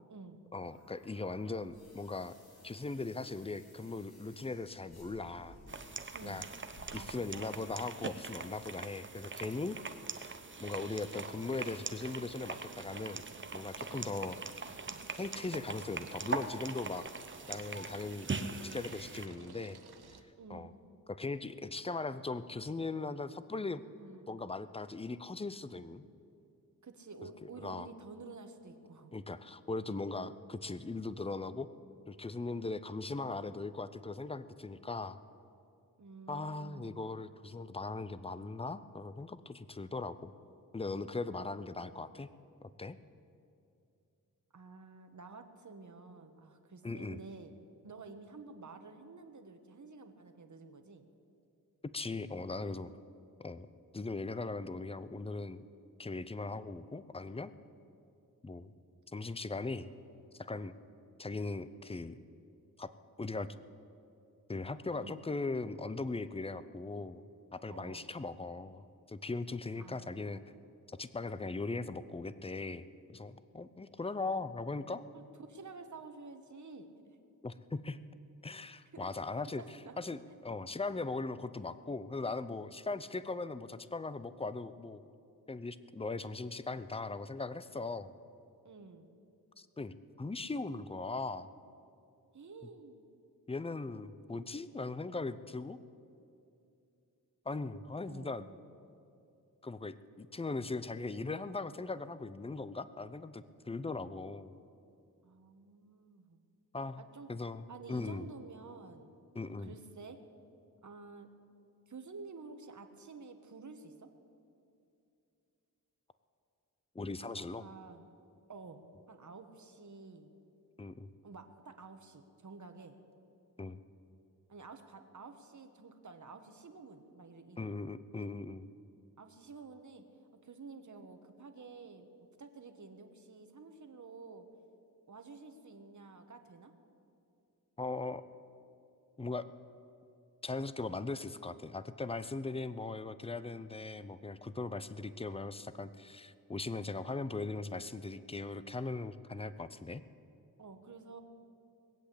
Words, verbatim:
음. 어, 그러니까 이게 완전 뭔가 교수님들이 사실 우리의 근무 루- 루틴에 대해서 잘 몰라. 그냥 있으면 있나 보다 하고 없으면 없나 보다 해. 그래서 괜히 뭔가 우리 어떤 근무에 대해서 교수님들의 손에 맡겼다가는 뭔가 조금 더 행치해질 가능성이 높아. 물론 지금도 막 나는 당연히 지켜야 될 걸 지키고 있는데, 어, 음. 그러니까 괜히 좀- 쉽게 말해서 좀 교수님한테 섣불리 뭔가 말했다가 좀 일이 커질 수도 있는. 그치. 그래서 오, 오히려 일이 더 늘어날 수도 있고. 그러니까 오히려 좀 뭔가 그치 일도 늘어나고 좀 교수님들의 감시망 아래 놓일 것 같은 그런 생각이 드니까 아 음. 이거를 교수님한테 말하는 게 맞나? 라는 생각도 좀 들더라고. 근데 너는 그래도 말하는 게 나을 것 같아? 어때? 아, 나 같으면, 아, 글쎄. 응응. 근데, 너가 이미 한 번 말을 했는데도 이렇게 한 시간 반을 그냥 늦은 거지? 그치. 어 나는 그래서 어 늦으면 얘기해달라는데 오늘 그냥 오늘은 이렇게 얘기만 하고 오고 아니면 뭐 점심시간이 약간 자기는 그 밥 우리가 그 학교가 조금 언덕 위에 있고 이래갖고 밥을 많이 어. 시켜 먹어. 그래서 비용 좀 드니까 자기는 아, 자취방에서 그냥 요리해서 먹고 오겠대. 그래서 어, 어, 그래라 라고 하니까 아, 도시락을 싸워줘야지. 맞아. 아, 사실 사실 어 시간에 먹으려면 그것도 맞고 그래서 나는 뭐 시간 지킬 거면은 뭐 자취방 가서 먹고 와도 뭐 그냥 네 너의 점심 시간이다라고 생각을 했어. 응. 그랬더니 두 시에 오는 거야. 얘는 뭐지? 라는 생각이 들고 아니 아니 진짜 그 뭔가 이 친구는 지금 자기가 일을 한다고 생각을 하고 있는 건가? 라는 생각도 들더라고. 아, 아, 아, 좀, 그래서, 아니, 이 음, 정도면, 음, 음. 글쎄, 아, 교수님은 혹시 아침에 부를 수 있어? 우리 사무실로? 한, 어, 한 아홉 시, 음, 음, 어, 막, 딱 아홉 시 정각에. 음, 아니, 아홉 시 반, 아홉 시 정각도 아니다. 아홉 시 십오 분. 막 이래, 이래. 음, 음, 음, 음, 아홉 시 십오 분에, 교수님 제가 뭐 급하게 뭐 부탁드릴 게 있는데 혹시 사무실로 와주실 수 있냐가 되나? 어, 뭔가 자연스럽게 뭐 만들 수 있을 것 같아. 아, 그때 말씀드린 뭐 이거 드려야 되는데, 뭐 그냥 구도로 말씀드릴게요. 말면서 잠깐 오시면 제가 화면 보여드리면서 말씀드릴게요. 이렇게 하면 가능할 것 같은데. 어, 그래서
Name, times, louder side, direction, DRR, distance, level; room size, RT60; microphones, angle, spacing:
voice 1, 0.0-0.4 6.1-6.5 6.9-7.6 13.9-14.2 20.4-20.8 24.0-24.4 26.8-29.1 36.0-37.1 44.5-47.5 47.8-51.0 64.9-65.2 67.7-68.0 69.7-70.4 75.1-77.2 78.9-80.0 88.6-89.1 92.3-93.0 98.1-98.4 105.2-106.4 107.0-107.3 107.7-109.1 109.6-110.2 110.8-111.3 111.9-114.1 117.4-118.1 118.5-118.8 119.1-120.3 121.2-123.0 124.5-127.7 129.2-130.0 130.4-132.1 132.4-134.5 135.1-136.7 150.6-151.2, right 4 dB, 50° right, 7 dB, 1.3 m, -51 dB
voice 2, 0.5-2.3 2.6-5.6 6.2-6.5 6.9-9.8 10.6-13.2 13.5-14.4 15.1-17.1 17.5-18.3 18.6-19.8 20.5-20.7 21.1-23.9 24.3-26.0 27.4-27.9 29.1-31.7 32.1-35.2 36.3-40.3 40.7-42.3 42.6-43.0 46.8-47.2 51.8-52.9 53.4-53.7 53.9-55.6 56.0-57.5 58.4-58.7 59.1-59.9 60.3-60.7 61.2-62.2 62.8-62.9 63.2-63.5 64.5-67.2 67.5-70.4 70.9-75.0 77.4-78.0 78.4-79.6 80.0-85.0 85.5-88.1 89.6-91.5 93.5-95.8 97.5-98.5 99.6-104.6 106.7-107.0 107.3-108.3 109.3-109.7 116.9-117.7 120.8-121.1 123.6-123.8 127.6-128.7 137.8-138.2 139.2-139.5 140.4-150.0, left 3 dB, 15° left, 14 dB, 0.6 m, -39 dB
sound 1, 0.6-7.2, left 1 dB, 75° left, 3.4 m, -59 dB
sound 2, 5.7-19.3, right 4 dB, 30° right, 0.9 m, -42 dB
sound 3, 9.7-20.2, right 5 dB, 75° right, 1.1 m, -55 dB
20.0 x 8.0 x 8.4 m, 2.6 s
wide cardioid pair, 75°, 38 cm